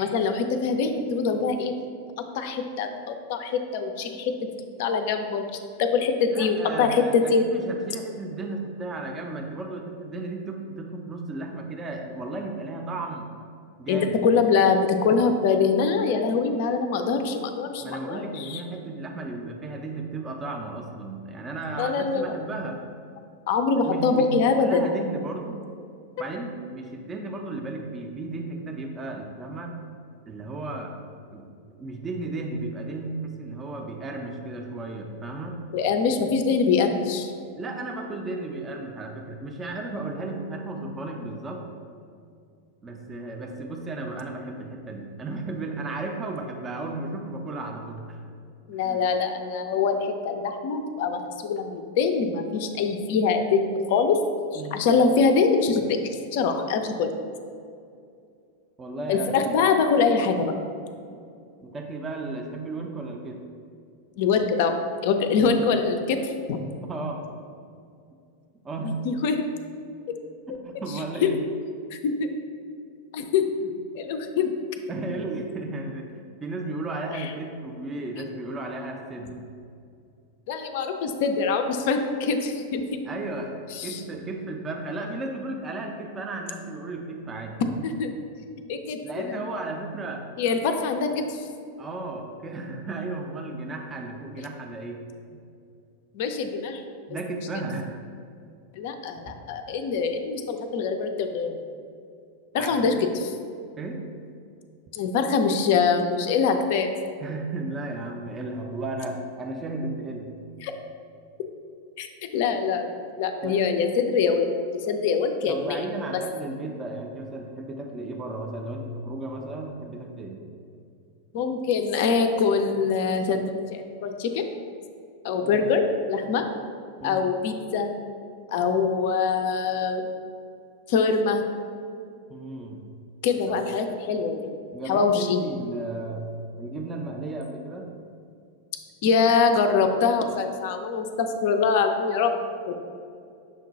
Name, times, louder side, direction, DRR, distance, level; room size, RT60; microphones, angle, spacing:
voice 1, 0.0-1.7 2.4-4.5 4.8-5.4 5.8-7.5 13.9-18.6 21.8-22.3 23.5-24.8 35.7-37.3 48.7-54.2 54.5-56.0 56.3-57.1 59.1-60.5 64.2-64.7 65.0-66.2 66.5-66.6 69.0-69.4 71.2-71.4 71.9-72.3 73.1-73.4 73.9-74.5 77.2-77.3 80.5-82.8 83.7-84.0 87.6-88.1 88.7-89.0 90.4-91.4 96.1-96.8 98.8-101.6 102.5-102.9 103.2-103.3 104.9-106.9 110.6-110.7 112.0-112.1 112.3-114.5 114.9-115.8 121.3-124.5 125.2-126.5 127.0-127.9 128.5-130.1 130.9-131.4 133.2-134.5 134.9-135.4 139.0-142.4 142.7-142.8, left 5 dB, 50° left, 6 dB, 0.4 m, -24 dB
voice 2, 6.3-13.3 13.8-14.2 17.8-22.8 23.8-25.7 26.2-29.8 30.3-31.0 31.3-35.6 37.6-41.7 42.8-48.2 48.8-49.0 54.5-54.8 58.8-59.5 61.6-63.4 66.8-67.2 68.6-69.0 70.5-71.4 74.9-76.1 76.4-79.4 83.1-87.6 89.0-90.2 91.8-95.1 95.3-95.4 97.1-98.0 102.6-102.9 103.8-104.0 107.2-110.4 113.4-113.6 115.5-120.4 125.4-125.7 127.0-127.3 132.3-132.9 133.5-133.6 134.7-136.3 136.6-137.9, right 2 dB, 20° right, 2 dB, 0.4 m, -34 dB
6.2 x 2.2 x 3.9 m, 2.4 s
figure-of-eight pair, 90°, 0 cm